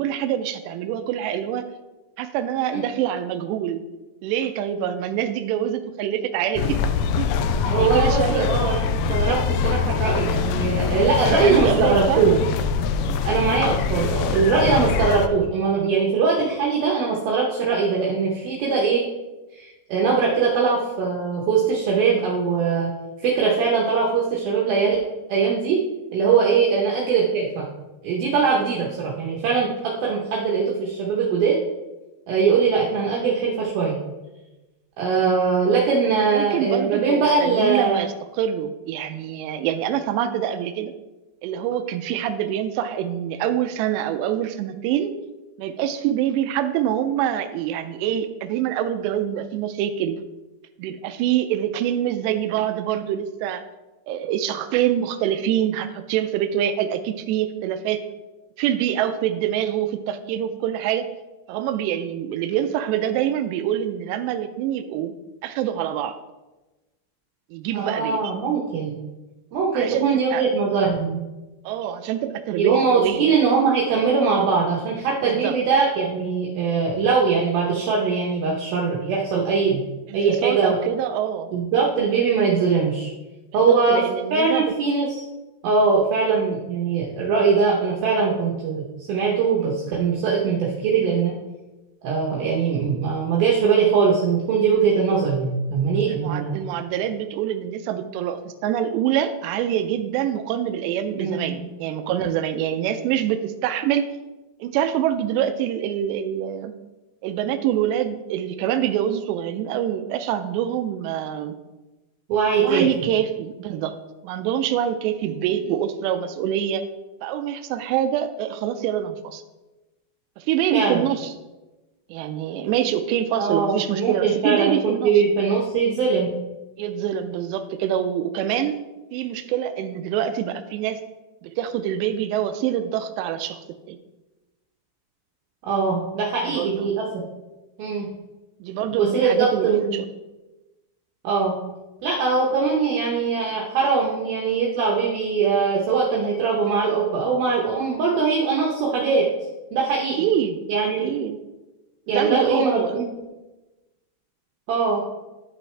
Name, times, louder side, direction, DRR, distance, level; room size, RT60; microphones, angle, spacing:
voice 1, 0.0-1.7 2.2-3.9 4.2-6.8 7.2-7.3 7.8-8.5 10.9-12.2 26.4-26.6 36.1-40.9 41.4-45.1 45.6-50.2 50.8-53.6 54.1-58.0 58.6-61.1 61.5-65.1 65.4-66.2 67.5-68.3 69.7-70.5 71.7-73.3 75.2-75.6 80.1-81.5 83.7-84.8 96.1-104.1 104.6-106.7 107.2-111.6 112.6-114.0 114.2-116.9 117.2-119.4 120.4-121.3 122.1-125.1 126.8-128.8 129.1-131.0 131.4-133.6 133.9-134.0 136.4-136.9 138.6-140.0 150.2-151.4 152.1-152.9, right 10 dB, 90° right, 10 dB, 2.7 m, -25 dB
sound 1, 6.6-15.3, left 6 dB, 80° left, 2.2 m, -23 dB
voice 2, 7.6-12.4 13.2-19.0 19.6-22.9 23.2-25.0 25.3-25.8 26.1-27.7 28.0-31.5 32.3-34.0 35.0-38.0 67.7-69.0 69.5-71.2 72.6-79.8 80.1-80.8 81.5-83.1 83.5-84.0 84.3-85.2 85.6-91.3 92.0-96.6 101.2-101.6 112.3-112.9 120.7-121.0 123.4-126.3 135.6-137.2 137.8-138.1 139.0-140.0 141.2-141.6 142.0-149.3 149.7-150.2 150.7-151.1 152.1-153.1 154.7-155.0, right 5 dB, 70° right, -3 dB, 2.6 m, -21 dB
11.0 x 6.1 x 3.3 m, 1.1 s
omnidirectional pair, 4.8 m